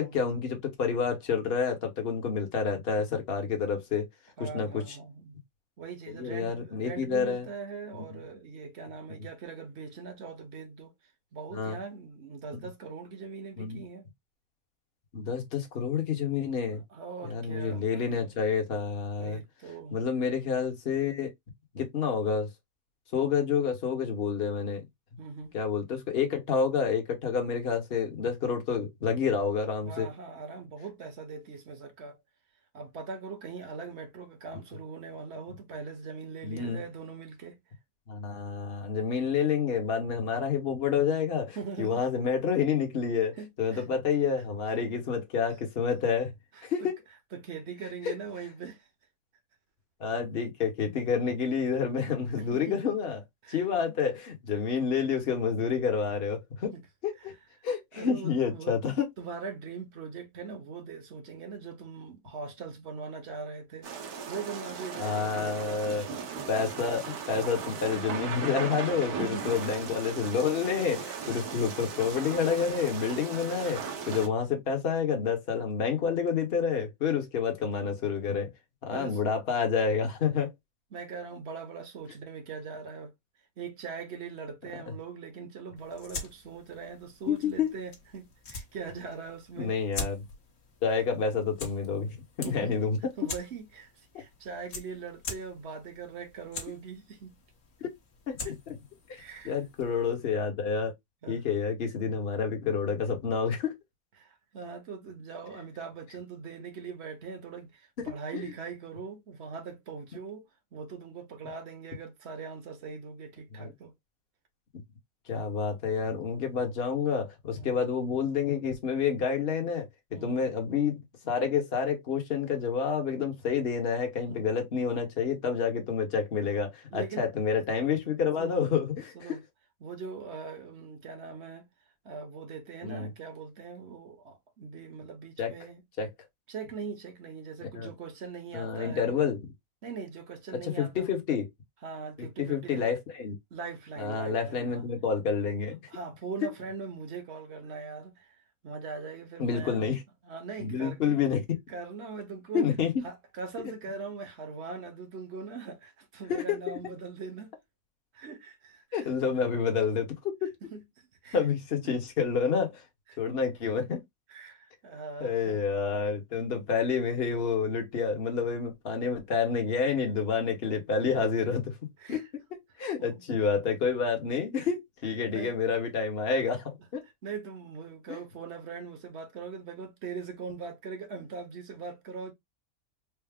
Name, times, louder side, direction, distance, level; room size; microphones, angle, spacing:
voice 1, 0.0-4.1 4.4-5.0 6.1-7.4 11.5-11.8 13.6-13.8 15.1-16.8 17.2-19.4 19.9-21.3 21.7-22.5 23.1-24.8 25.5-30.1 36.4-36.8 38.1-46.3 46.6-46.9 48.0-48.1 50.0-53.2 53.5-56.7 57.0-57.3 57.6-59.1 65.0-66.1 66.5-67.0 67.3-78.5 78.8-80.5 87.3-87.7 89.6-90.2 90.8-92.1 92.4-93.0 97.8-97.9 98.3-98.8 99.1-100.9 101.3-103.7 108.0-108.5 113.5-113.7 114.7-114.8 115.3-119.9 120.2-121.0 121.2-129.4 132.8-133.1 135.4-135.5 136.0-136.1 137.7-137.9 138.5-139.4 140.6-141.5 142.2-143.4 144.0-145.8 149.4-150.0 150.6-151.4 152.5-152.9 158.9-160.5 161.3-162.8 163.2-164.0 165.2-171.7 172.1-177.0 178.1-178.2, left 6 dB, 40° left, 1.1 m, -29 dB
voice 2, 4.4-5.4 5.8-10.9 11.3-14.1 16.7-18.3 19.2-20.0 25.2-25.5 29.8-32.2 32.7-37.6 41.6-42.1 43.4-43.9 46.5-46.9 47.3-48.9 52.4-52.8 53.4-54.0 56.7-56.9 57.2-57.4 57.9-58.8 59.2-65.9 68.9-69.6 78.9-79.2 80.9-83.1 83.6-89.8 92.4-92.7 93.2-97.3 98.4-98.5 99.1-99.6 101.2-101.4 104.2-113.9 117.5-117.7 120.1-120.4 124.2-124.5 126.9-127.3 128.4-128.7 129.1-129.4 129.8-131.7 132.0-135.8 136.5-139.2 139.8-141.1 141.8-143.0 143.5-144.9 145.9-150.0 150.2-151.2 151.7-152.7 153.0-157.5 158.1-159.4 160.6-161.4 163.1-163.2 164.3-165.6 170.2-170.3 171.1-171.3 172.0-172.3 173.0-173.2 175.3-175.6 177.0-182.3, right 5 dB, 45° right, 1.1 m, -41 dB
sound 1, 63.8-74.3, right 6 dB, 70° right, 1.3 m, -37 dB
sound 2, 85.8-100.1, left 4 dB, 60° left, 1.5 m, -44 dB
4.7 x 2.0 x 3.4 m
omnidirectional pair, 1.8 m